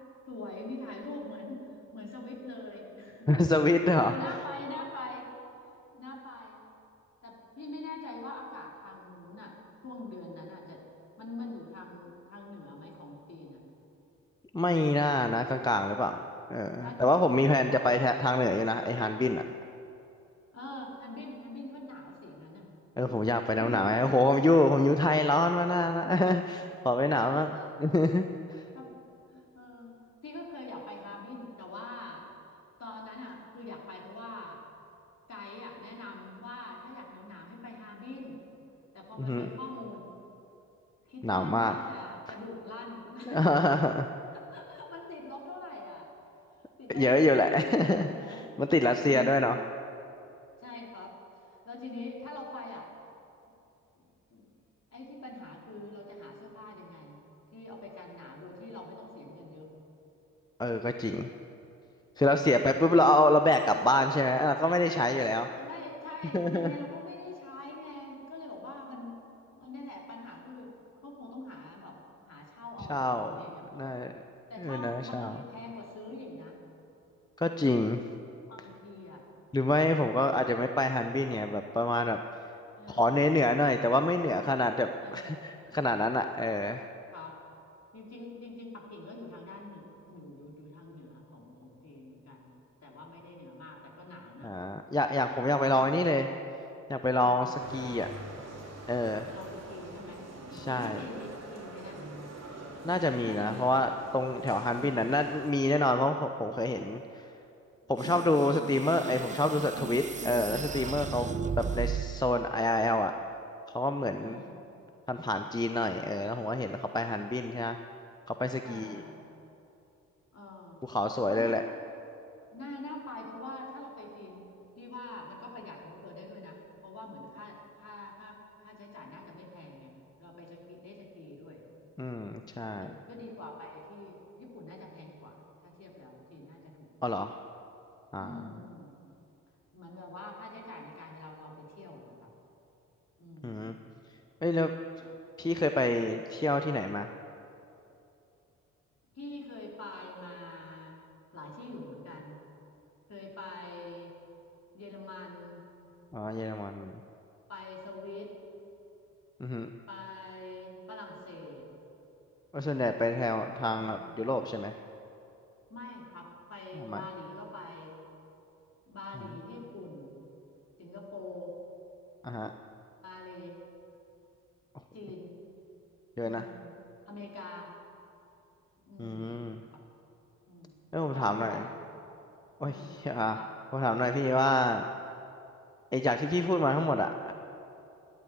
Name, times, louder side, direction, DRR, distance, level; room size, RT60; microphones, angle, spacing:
voice 1, 0.3-1.7 1.9-3.5 4.0-5.3 5.9-6.6 7.2-9.6 9.8-10.8 11.2-13.6 16.8-18.0 20.5-22.7 23.3-23.9 26.0-26.2 27.1-28.1 28.7-29.0 29.3-30.0 30.2-32.2 32.8-34.6 35.3-38.4 38.9-40.1 41.1-43.4 44.3-46.1 46.8-48.4 49.0-49.4 50.6-51.1 51.6-52.9 54.0-54.5 54.9-57.2 57.5-59.7 62.5-63.0 65.6-69.2 69.5-70.7 71.0-72.0 72.2-73.8 74.5-76.6 78.5-80.1 82.8-83.3 85.0-85.5 87.1-87.3 87.9-92.5 92.8-94.5 95.4-95.9 97.2-97.6 99.2-100.2 100.6-102.0 103.2-103.8 108.0-108.3 111.2-111.6 114.2-114.6 118.6-119.2 120.3-120.9 121.3-121.6 122.5-124.4 124.8-129.9 130.2-131.6 132.6-135.4 135.6-137.1 138.2-139.0 139.7-142.1 143.2-143.8 145.0-145.1 149.1-151.0 151.3-152.4 153.1-154.1 154.7-155.6 157.5-158.3 159.9-161.7 163.8-164.2 165.7-168.0 168.9-170.1 170.8-171.5 173.0-173.6 174.9-175.3 176.2-176.8 177.0-177.7 178.9-179.4 179.6-179.8 180.5-181.7 182.6-183.0 183.3-183.5, left 2 dB, 40° left, -2 dB, 4.2 m, -44 dB
voice 2, 3.3-4.1 14.5-16.2 16.5-19.4 23.0-27.5 27.8-28.2 28.5-28.6 39.2-39.5 41.2-41.7 43.3-44.1 46.9-49.6 60.6-61.3 62.2-65.5 66.3-66.7 72.9-74.1 74.6-75.4 77.4-78.0 79.5-82.2 82.9-86.8 94.4-96.3 96.9-98.1 98.9-99.3 100.5-101.0 102.8-107.3 107.9-111.3 111.7-113.1 113.7-114.4 115.1-117.8 118.4-119.0 120.8-121.6 132.0-132.9 137.0-137.3 138.1-138.3 143.4-143.7 144.4-144.7 145.4-147.1 156.1-156.9 159.4-159.7 162.5-164.7 166.9-167.0 172.2-172.5 176.2-176.5 179.0-179.6 180.9-181.6 182.6-183.4 183.7-184.8 185.9-187.3, left 1 dB, 10° left, 7 dB, 0.8 m, -27 dB
sound 1, 97.6-105.5, right 2 dB, 40° right, 3.5 m, -45 dB
sound 2, 108.0-112.3, right 7 dB, 20° right, 0.4 m, -36 dB
14.5 x 12.0 x 8.4 m, 2.8 s
figure-of-eight pair, 45°, 39 cm